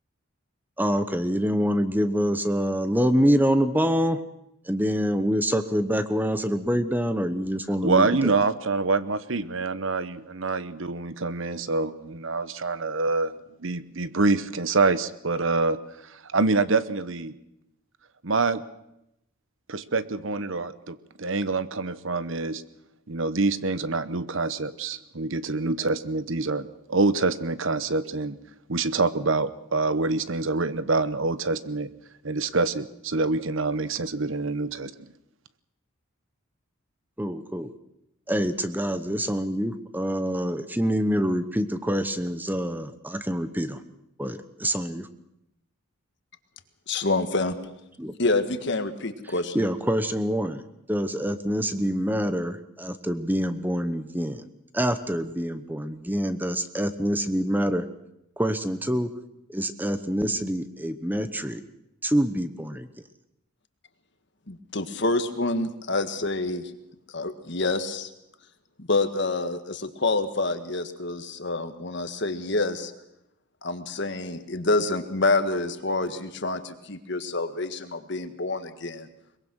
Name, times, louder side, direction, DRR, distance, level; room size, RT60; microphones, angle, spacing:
voice 1, 0.8-4.2 4.6-8.3 37.2-37.7 38.3-43.8 44.2-45.1 48.0-48.1 49.5-50.6 50.9-54.4 54.7-57.9 58.4-59.1 59.5-61.6 62.0-62.9, equal, 10° right, 11 dB, 0.9 m, -26 dB
voice 2, 7.8-13.3 13.6-17.3 18.2-18.6 19.7-22.6 23.1-28.4 28.7-31.9 32.2-34.9, right 3 dB, 65° right, 14 dB, 1.0 m, -26 dB
voice 3, 46.9-47.6 48.2-49.6 64.5-66.6 67.1-68.1 68.8-72.9 73.6-79.1, left 2 dB, 55° left, 9 dB, 1.7 m, -27 dB
22.5 x 22.0 x 6.3 m, 0.82 s
head